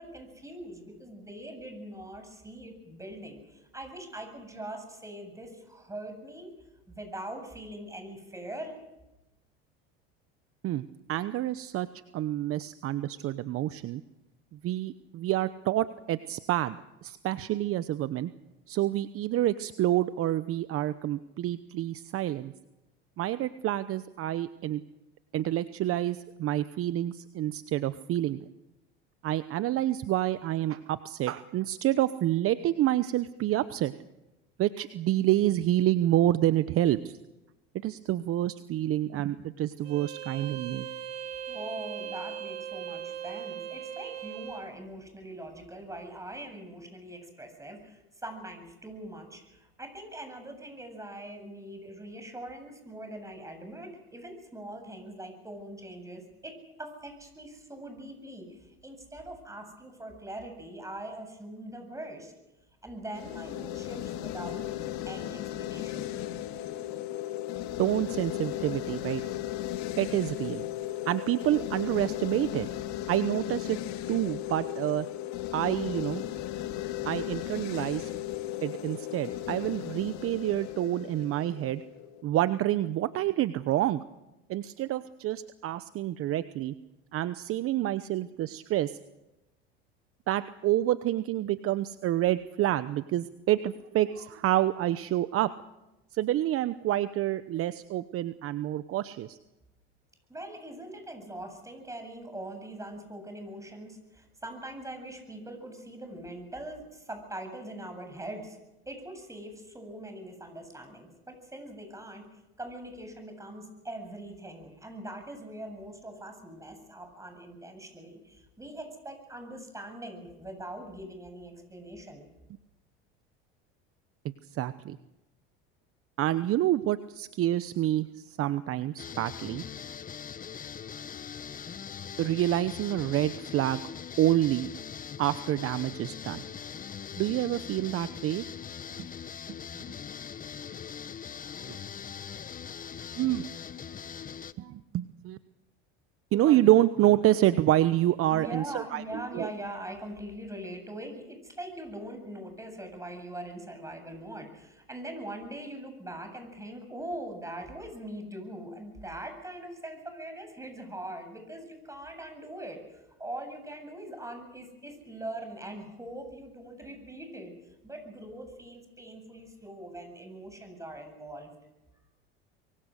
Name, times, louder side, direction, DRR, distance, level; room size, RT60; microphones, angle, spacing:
voice 1, 0.0-6.5 6.9-8.8 41.5-62.3 62.8-64.6 65.1-66.1 100.3-108.6 108.9-122.3 148.3-167.5 167.8-171.5, right 1 dB, 10° right, 6 dB, 7.9 m, -42 dB
voice 2, 10.6-11.9 12.1-14.0 14.5-16.8 17.0-18.3 18.7-22.5 23.2-24.8 25.3-28.4 29.2-33.9 34.6-37.2 37.7-40.9 67.8-69.2 70.0-70.7 71.1-72.7 73.1-73.8 74.1-75.1 75.5-76.2 77.0-78.1 78.6-81.8 82.2-84.0 84.5-86.7 87.1-89.0 90.3-95.5 96.1-99.4 124.5-125.0 126.2-129.6 132.2-133.8 134.2-134.7 135.2-136.4 137.2-138.5 141.7-141.8 143.1-143.5 144.6-145.4 146.3-149.0 149.3-149.5, right 14 dB, 45° right, 13 dB, 1.0 m, -28 dB
Bowed string instrument, 39.8-44.7, right 9 dB, 90° right, 2.7 m, -39 dB
sound 1, 63.1-82.2, left 13 dB, 60° left, 2.2 m, -36 dB
sound 2, 129.0-144.5, left 7 dB, 25° left, 1.1 m, -41 dB
24.5 x 23.5 x 6.6 m, 0.97 s
hypercardioid pair, 95°, 31 cm